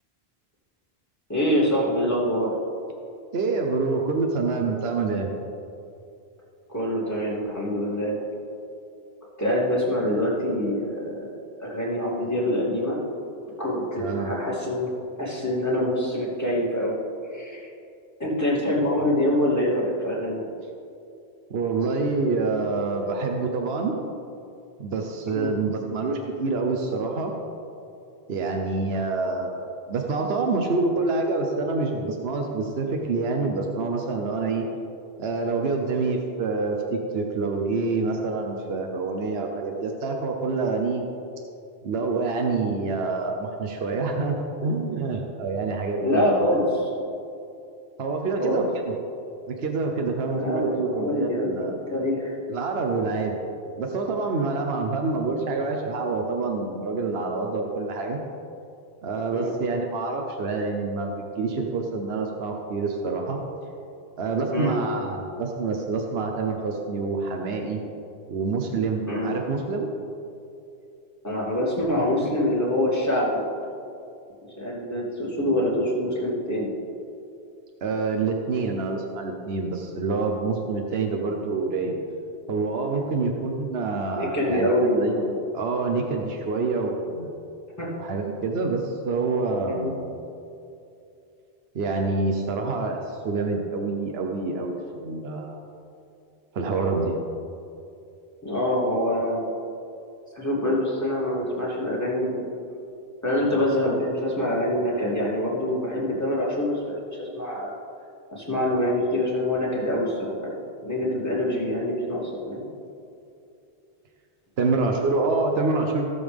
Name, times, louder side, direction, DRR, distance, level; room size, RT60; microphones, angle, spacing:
voice 1, 1.3-2.5 6.7-8.2 9.4-11.3 11.6-13.0 13.6-14.9 15.2-16.9 17.3-17.7 18.2-20.4 25.3-25.6 46.0-46.9 48.4-48.6 50.3-52.4 59.3-59.5 64.5-64.8 69.1-69.4 71.2-73.4 74.4-76.7 84.1-85.3 87.8-87.9 89.6-90.0 98.4-99.4 100.3-102.4 103.2-107.7 108.3-110.5 110.8-112.6, left 1 dB, 15° left, -7 dB, 2.7 m, -25 dB
voice 2, 3.3-5.3 14.0-14.3 21.5-23.9 24.8-27.3 28.3-34.6 35.2-41.0 41.8-46.6 48.0-49.0 49.5-51.7 52.5-53.4 53.8-58.2 59.0-63.4 64.2-67.8 68.3-69.9 77.8-82.0 82.5-85.2 85.5-87.3 87.9-90.1 91.7-95.6 96.5-97.2 114.6-116.1, right 3 dB, 70° right, 2 dB, 1.1 m, -27 dB
16.5 x 7.1 x 3.5 m, 2.6 s
omnidirectional pair, 1.1 m